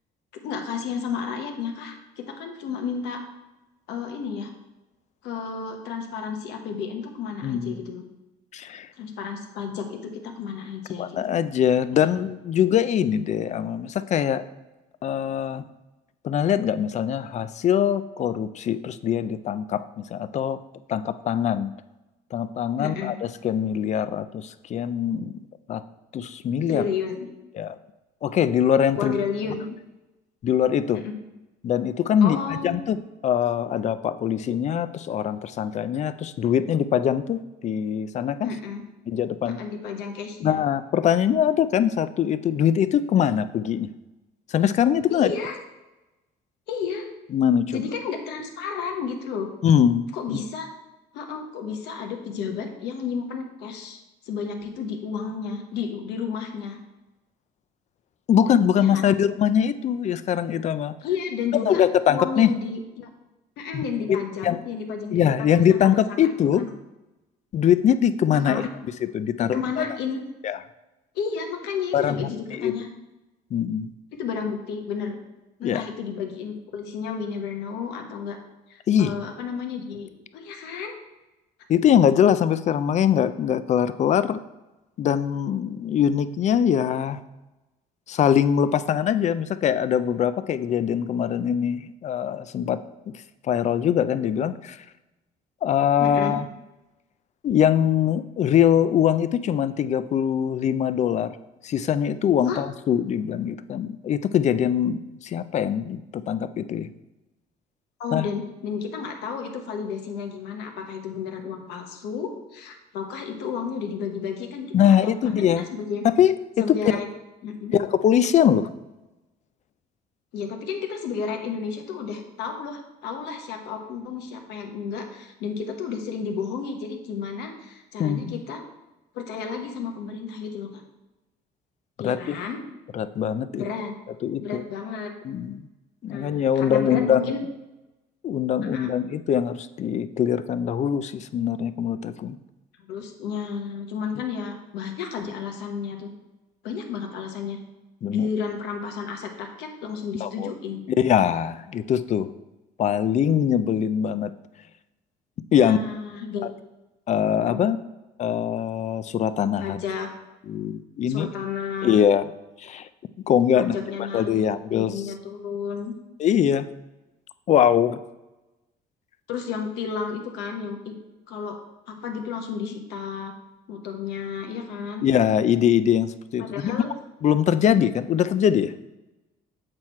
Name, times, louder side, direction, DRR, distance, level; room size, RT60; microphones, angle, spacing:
voice 1, 0.3-3.2 3.9-4.5 5.2-8.0 9.0-11.2 22.8-23.1 26.7-27.3 29.0-29.7 30.9-31.1 32.2-32.8 38.4-38.8 39.4-40.6 45.1-45.6 46.7-47.1 47.7-49.5 50.1-50.7 51.1-56.8 58.8-59.1 61.0-61.8 62.1-63.1 63.6-66.2 66.6-66.7 68.4-68.7 69.5-70.2 71.1-72.9 74.1-75.2 75.6-78.4 78.7-80.9 96.0-96.4 102.4-102.6 108.0-116.0 116.6-117.1 117.4-117.7 120.3-128.6 129.1-130.8 132.0-132.6 133.5-133.9 134.4-135.1 136.1-137.4 138.7-138.9 142.9-146.1 146.6-147.6 148.1-150.8 155.5-156.5 157.5-157.6 159.6-160.1 161.1-162.0 163.5-165.9 169.3-170.9 171.3-171.6 171.9-173.3 173.7-175.1 176.4-176.9, left 6 dB, 85° left, 4 dB, 1.1 m, -32 dB
voice 2, 7.4-7.9 8.5-8.9 11.0-14.4 15.0-15.6 16.2-20.6 20.9-21.7 22.3-25.3 25.7-25.8 26.1-26.8 27.6-27.8 28.2-29.2 30.4-31.0 31.6-33.0 33.2-38.5 39.1-39.6 40.4-43.9 44.5-45.3 47.3-47.8 49.6-50.0 50.3-50.4 58.3-60.9 61.7-62.5 63.7-63.8 64.1-64.6 65.1-66.7 67.5-68.7 69.0-69.8 70.4-70.6 71.9-72.7 73.5-73.9 75.6-75.8 78.9-79.2 81.7-84.4 85.0-87.2 88.1-92.8 93.4-94.8 95.6-96.5 97.4-101.4 101.6-106.9 108.1-108.3 114.7-115.7 116.2-116.3 116.7-116.8 117.7-118.7 128.0-128.4 132.0-132.4 132.9-133.6 134.2-134.6 135.2-135.7 136.0-137.3 138.2-142.4 148.0-148.3 150.2-150.5 151.0-152.3 152.8-154.3 155.5-155.8 156.4-156.5 157.1-157.8 158.2-159.8 160.5-161.3 161.8-162.3 162.6-162.9 163.3-163.8 164.1-165.0 166.2-166.7 167.5-168.0 175.0-176.8 177.2-178.7, left 9 dB, 45° left, 13 dB, 0.4 m, -22 dB
7.7 x 4.6 x 4.3 m, 1.0 s
cardioid pair, 110°, 17 cm